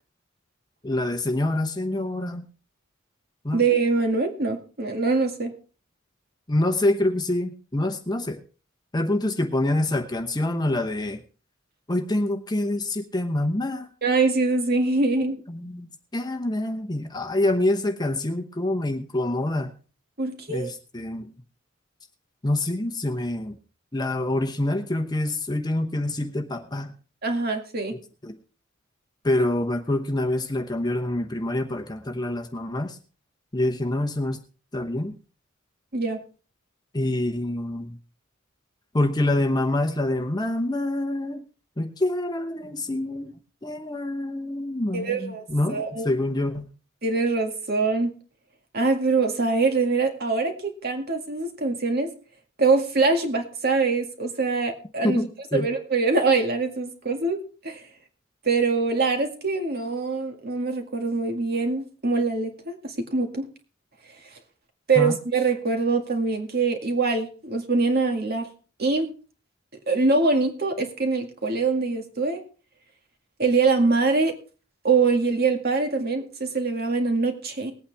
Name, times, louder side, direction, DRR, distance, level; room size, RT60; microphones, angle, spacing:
voice 1, 0.8-2.5 3.4-3.6 6.5-8.4 8.9-11.2 11.9-13.9 15.2-15.9 16.1-19.7 20.5-21.3 22.4-23.6 23.9-26.9 28.2-28.3 29.2-33.0 33.5-34.4 34.7-35.1 36.9-38.0 38.9-41.4 41.8-43.4 43.6-46.7 55.0-55.7 65.0-65.1, left 1 dB, 20° left, 6 dB, 0.9 m, -26 dB
voice 2, 3.5-5.5 14.0-15.4 20.2-20.7 27.2-28.0 35.9-36.2 44.9-45.4 45.7-46.1 47.0-48.1 48.7-52.1 52.6-55.2 55.5-57.8 58.4-63.5 64.9-68.5 68.8-69.1 69.9-72.4 73.4-74.4 74.8-77.7, right 3 dB, 50° right, 5 dB, 2.1 m, -24 dB
20.0 x 8.8 x 3.5 m, 0.37 s
head